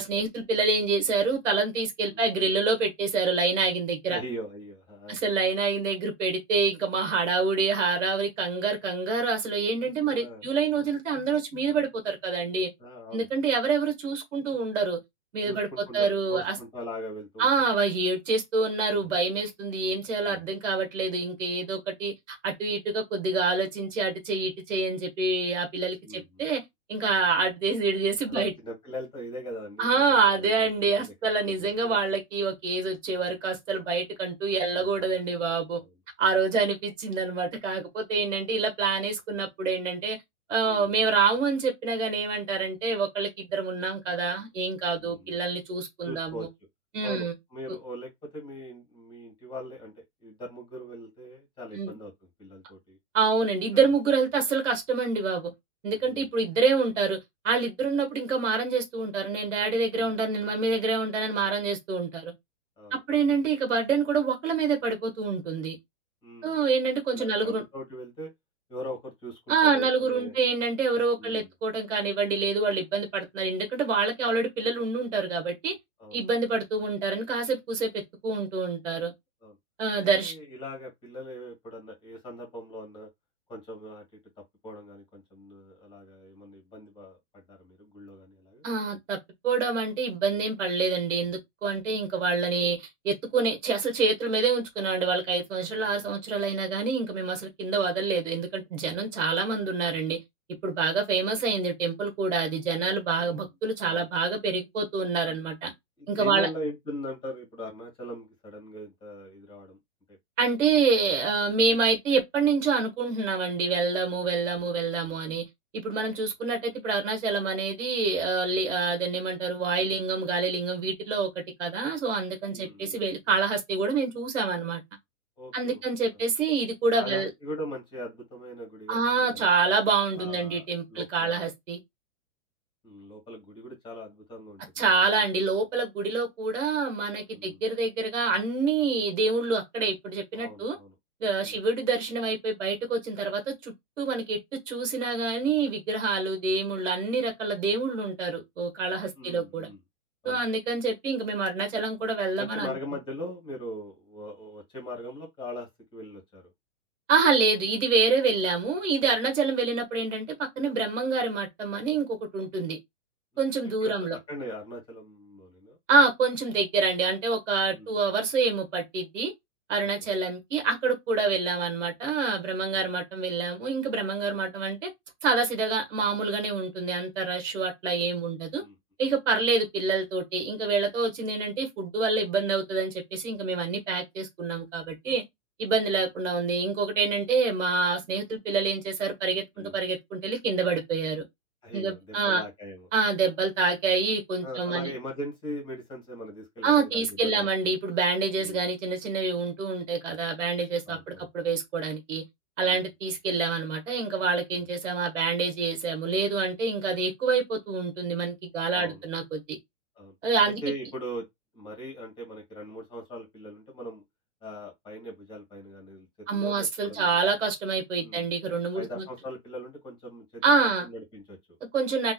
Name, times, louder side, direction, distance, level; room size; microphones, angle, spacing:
voice 1, 0.0-4.2 5.1-12.7 13.1-15.0 15.3-15.7 15.9-16.6 17.4-26.6 26.9-28.5 29.8-35.8 36.2-40.2 40.5-46.5 46.9-47.3 51.7-51.9 53.1-55.5 55.8-57.2 57.4-62.3 63.1-65.8 66.4-67.6 69.5-75.8 76.1-79.1 79.8-80.3 88.6-89.2 89.4-100.2 100.6-105.7 106.1-106.5 110.4-115.4 115.7-124.8 125.5-127.3 128.9-131.8 134.8-140.8 141.2-144.4 144.7-149.7 150.3-152.8 157.1-162.8 163.4-164.2 165.9-169.3 169.7-174.9 175.2-178.6 179.0-185.2 185.6-191.2 191.7-192.4 192.9-194.9 196.6-202.2 202.6-209.6 210.2-210.6 216.3-219.1 220.4-220.9 221.7-222.1, right 4 dB, 85° right, 1.7 m, -27 dB
voice 2, 4.1-5.2 10.1-10.4 12.8-13.3 15.4-17.5 18.9-19.1 20.2-20.4 26.0-26.4 28.3-32.0 34.7-34.9 35.8-35.9 40.7-41.0 45.0-45.4 46.0-46.5 47.0-53.0 53.7-53.9 56.0-56.2 59.9-60.1 62.8-63.0 66.2-66.5 67.1-68.3 68.7-70.4 71.2-71.5 76.0-76.2 79.4-79.6 80.0-83.1 83.5-84.0 84.6-88.6 95.7-96.1 103.2-103.4 103.8-104.1 105.2-105.4 106.0-109.8 110.1-110.2 110.7-110.8 122.5-123.0 125.4-126.0 127.0-129.5 130.2-130.6 130.9-131.5 132.8-135.0 137.3-137.6 140.3-140.9 141.4-141.6 149.2-149.8 150.2-150.4 152.4-156.5 159.2-159.3 163.3-165.8 167.7-167.9 174.2-174.4 178.6-178.7 189.6-189.8 191.6-192.9 194.4-197.7 198.4-198.6 200.9-201.2 202.6-202.8 204.5-204.6 208.7-209.0 210.0-210.1 210.4-211.3 211.5-214.0 214.4-217.2 218.0-218.3 218.7-221.6, equal, 15° left, 2.0 m, -40 dB
3.6 x 3.5 x 2.3 m
hypercardioid pair, 145°, 36 cm